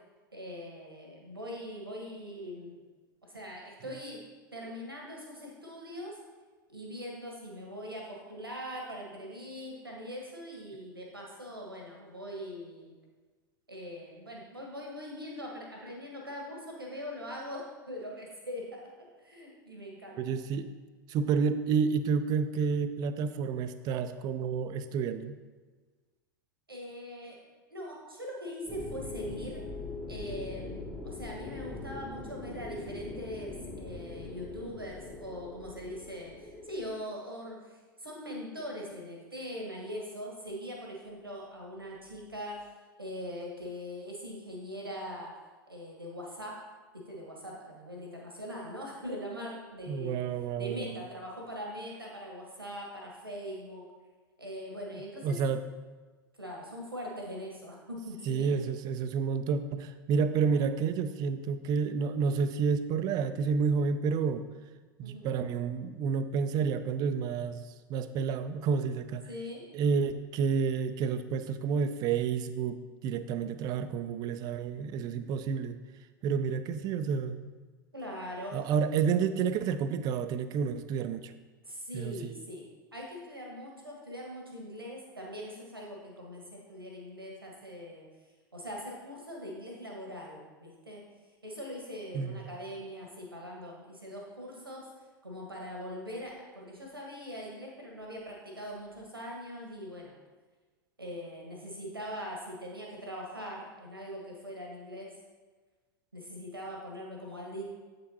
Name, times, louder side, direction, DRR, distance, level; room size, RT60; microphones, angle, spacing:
voice 1, 0.3-2.8 3.2-4.2 4.5-6.1 6.7-12.9 13.7-20.2 26.7-27.4 27.7-29.6 30.1-42.7 43.0-45.3 45.7-46.6 46.9-50.2 50.5-53.8 54.4-55.4 56.4-58.5 60.4-60.5 65.0-65.3 69.3-69.6 77.9-78.6 81.6-82.6 82.9-88.1 88.5-91.0 91.4-94.9 95.2-100.1 101.0-105.1 106.1-107.6, equal, 90° right, -2 dB, 1.5 m, -42 dB
voice 2, 20.2-20.7 21.1-25.3 49.9-51.0 55.2-55.6 58.3-64.4 65.0-69.3 69.7-75.8 76.2-77.5 78.5-81.3 81.9-82.3 92.1-92.4, right 6 dB, 35° right, 11 dB, 0.5 m, -30 dB
sound 1, 28.7-36.9, left 3 dB, 15° left, 1.1 m, -42 dB
8.3 x 7.8 x 2.9 m, 1.4 s
figure-of-eight pair, 90°, 12 cm